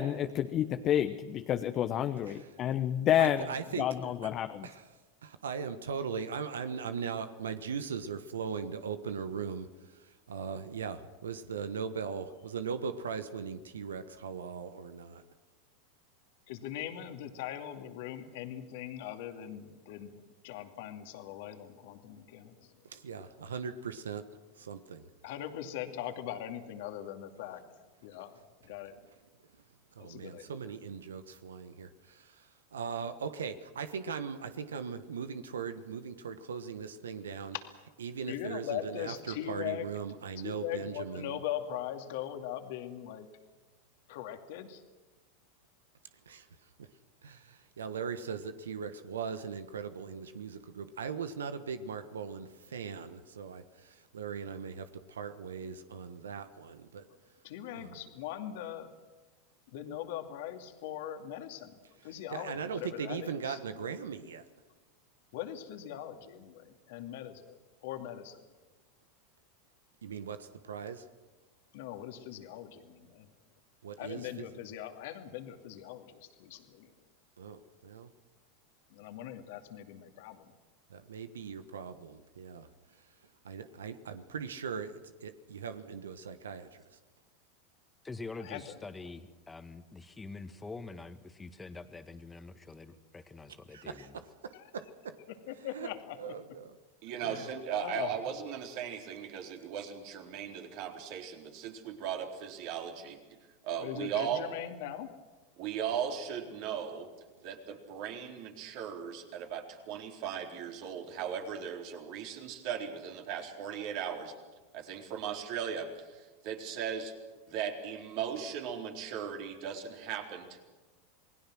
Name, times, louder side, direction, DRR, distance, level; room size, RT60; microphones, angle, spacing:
voice 1, 0.0-3.5 3.8-4.7, left 10 dB, 40° left, 9 dB, 1.1 m, -29 dB
voice 2, 2.3-2.6 3.2-4.1 4.6-4.9 5.2-15.2 22.8-24.2 24.5-25.1 29.9-37.6 38.0-41.4 46.2-46.9 47.2-57.0 57.7-58.0 62.0-64.5 70.0-71.1 73.8-74.5 77.4-78.1 80.9-87.0 93.7-95.2 95.6-96.8 97.2-97.5, right 6 dB, 80° right, 10 dB, 1.3 m, -39 dB
voice 3, 16.5-22.7 25.2-27.6 28.0-29.0 30.0-30.6 37.5-37.6 38.3-39.9 40.4-43.3 44.1-44.8 57.4-58.9 59.7-61.7 62.0-63.6 65.3-67.6 67.8-68.4 71.7-73.3 74.0-76.9 78.9-80.5 88.4-88.8 94.5-94.6 95.3-96.3 97.2-97.4 97.7-98.1 103.8-105.1, left 11 dB, 65° left, 6 dB, 2.5 m, -41 dB
voice 4, 88.0-94.2, left 3 dB, 15° left, 9 dB, 2.0 m, -45 dB
voice 5, 97.0-103.2 103.6-104.4 105.6-107.1 107.4-114.3 114.7-117.1 117.5-120.6, right 8 dB, 55° right, 3 dB, 4.1 m, -37 dB
28.0 x 20.0 x 6.3 m, 1.2 s
hypercardioid pair, 90°, 0 cm